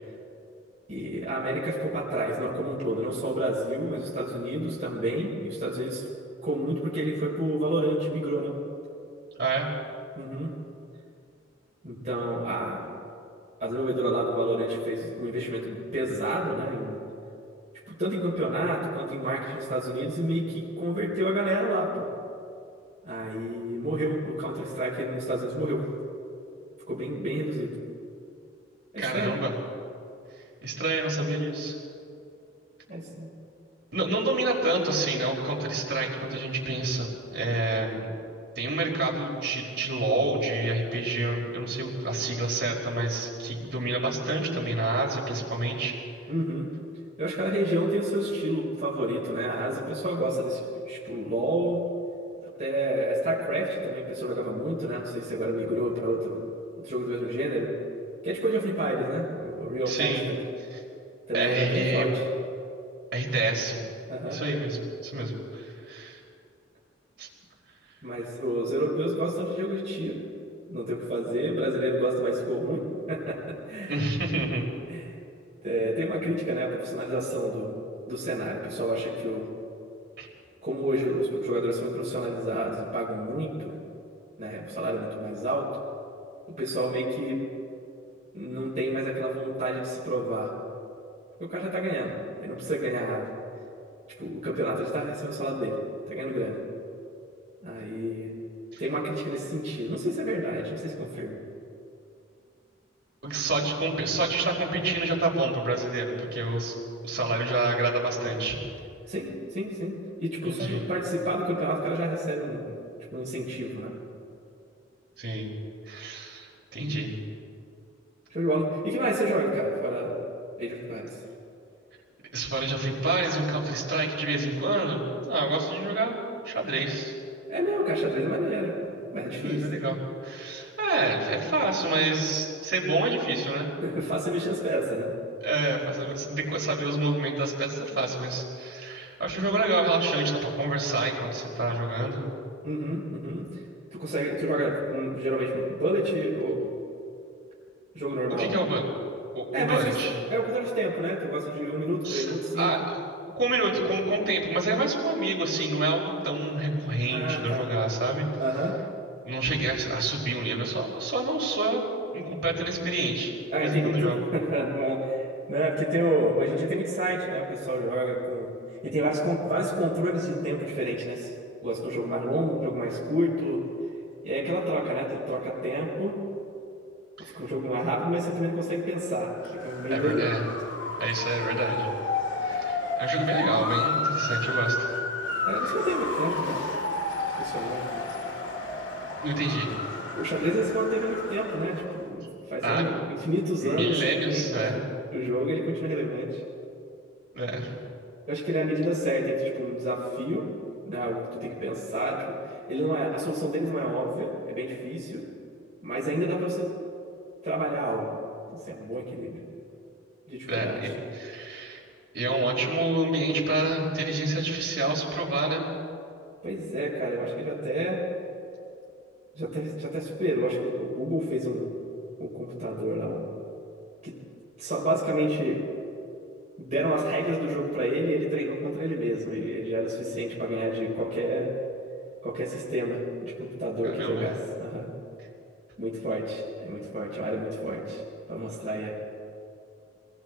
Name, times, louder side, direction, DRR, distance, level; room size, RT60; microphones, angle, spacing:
voice 1, 0.9-6.0 6.4-8.5 10.2-10.5 11.8-12.8 13.6-17.0 17.9-22.1 23.0-25.9 26.9-27.8 28.9-29.4 32.9-33.3 46.3-46.7 47.2-51.8 52.6-56.4 56.8-57.7 58.2-60.4 61.3-62.2 64.1-64.4 68.0-70.2 70.7-73.9 74.9-75.0 75.6-77.8 78.1-79.5 80.6-83.8 84.4-85.7 86.6-87.4 88.3-90.5 91.4-93.3 94.2-95.8 96.1-96.6 97.6-98.3 98.8-101.4 109.1-112.7 113.1-113.9 118.3-120.2 120.6-121.1 127.5-129.6 133.8-135.1 142.6-143.6 143.9-146.7 147.9-148.5 149.5-152.7 157.1-157.7 158.4-158.8 163.5-168.5 168.8-171.3 171.6-173.6 174.2-176.2 177.2-180.3 185.5-186.6 187.4-187.9 190.1-194.8 195.1-196.4 198.3-200.5 200.9-205.3 205.8-206.7 207.4-208.1 208.5-209.4 210.3-210.8 216.4-218.0 219.3-221.7 222.2-223.2 224.0-224.2 224.6-225.6 226.6-231.5 232.2-234.9 235.8-238.0 238.3-238.9, right 1 dB, 40° right, -7 dB, 4.4 m, -29 dB
voice 2, 9.3-9.7 29.0-29.5 30.6-31.8 33.9-38.0 38.5-45.9 59.9-60.2 60.7-60.8 61.3-62.1 63.1-63.8 64.3-66.2 67.2-67.3 73.9-74.7 80.2-80.3 98.7-98.8 103.2-106.7 107.0-108.6 110.4-110.8 115.2-115.5 115.9-117.1 122.3-126.2 126.4-127.1 129.3-129.9 130.2-133.7 135.4-142.2 148.3-148.8 149.3-150.1 152.0-153.0 153.3-158.2 159.2-161.8 162.1-164.2 177.2-177.3 179.9-180.4 181.0-181.9 182.4-184.9 185.6-185.7 189.2-189.7 192.6-192.9 193.6-194.8 197.3-197.8 210.5-211.8 212.1-215.6 233.8-234.3, right 2 dB, 65° right, -2 dB, 4.9 m, -28 dB
Motor vehicle (road) / Siren, 179.3-192.0, left 2 dB, 75° left, 2.4 m, -31 dB
27.5 x 21.0 x 4.6 m, 2.5 s
head